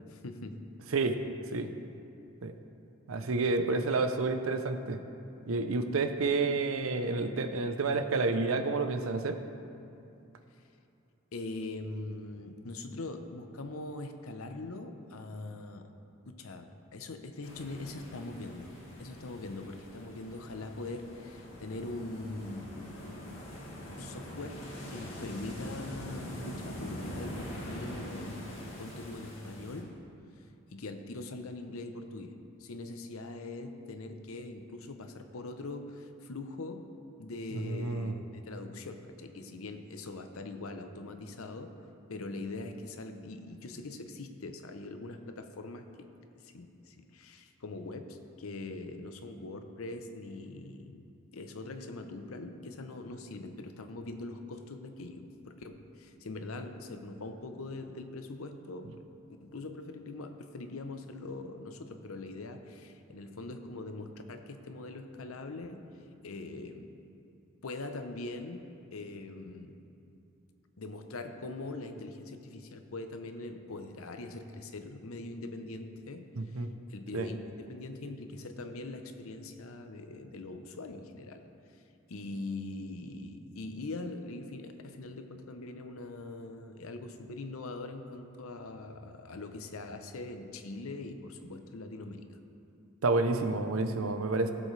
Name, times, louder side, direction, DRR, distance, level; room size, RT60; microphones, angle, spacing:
voice 1, 0.1-0.7 11.3-15.9 16.3-18.7 19.0-23.4 23.9-24.6 24.9-30.0 30.7-36.9 37.2-41.7 42.1-46.1 46.4-51.0 51.3-59.0 59.4-65.9 66.2-66.9 67.6-69.8 70.8-76.3 76.9-81.4 82.1-92.2, left 2 dB, 90° left, 7 dB, 0.8 m, -42 dB
voice 2, 3.1-5.0 5.5-9.4 37.5-38.2 76.4-76.7 77.1-77.3 93.0-94.5, right 3 dB, 80° right, 8 dB, 0.7 m, -29 dB
sound 1, 17.4-29.8, left 1 dB, 70° left, 2.1 m, -43 dB
16.0 x 7.7 x 3.3 m, 2.7 s
head